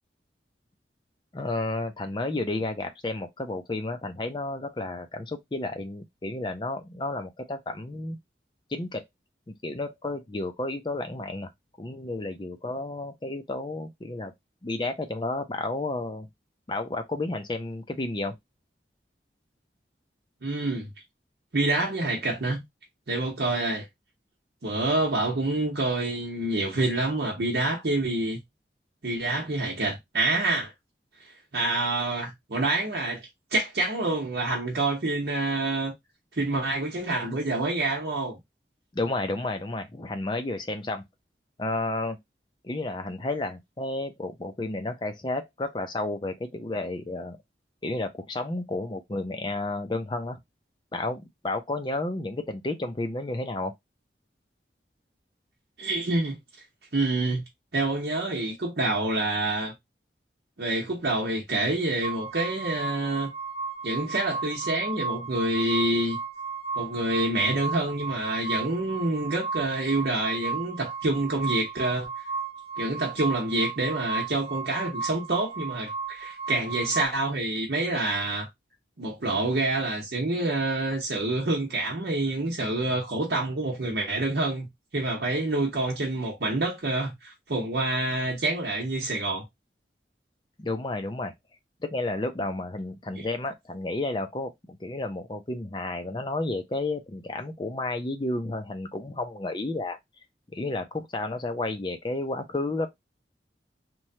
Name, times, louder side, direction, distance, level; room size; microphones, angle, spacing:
voice 1, 1.3-8.2 8.7-9.0 9.5-11.5 11.8-14.3 14.6-16.3 16.7-18.4 38.9-41.0 41.6-42.2 42.6-47.4 47.8-50.4 50.9-53.7 90.6-91.3 91.8-100.0 100.5-102.9, left 2 dB, 25° left, 0.5 m, -31 dB
voice 2, 20.4-20.9 21.5-22.6 23.1-23.9 24.6-28.4 29.0-30.7 31.5-35.9 36.3-38.4 55.8-56.4 56.9-57.4 57.7-59.7 60.6-63.3 63.8-66.2 66.7-72.1 72.8-78.5 79.0-89.4 93.1-93.2, right 2 dB, 70° right, 0.9 m, -27 dB
sound 1, 62.0-77.1, right 5 dB, 30° right, 0.5 m, -34 dB
3.1 x 2.2 x 2.7 m
head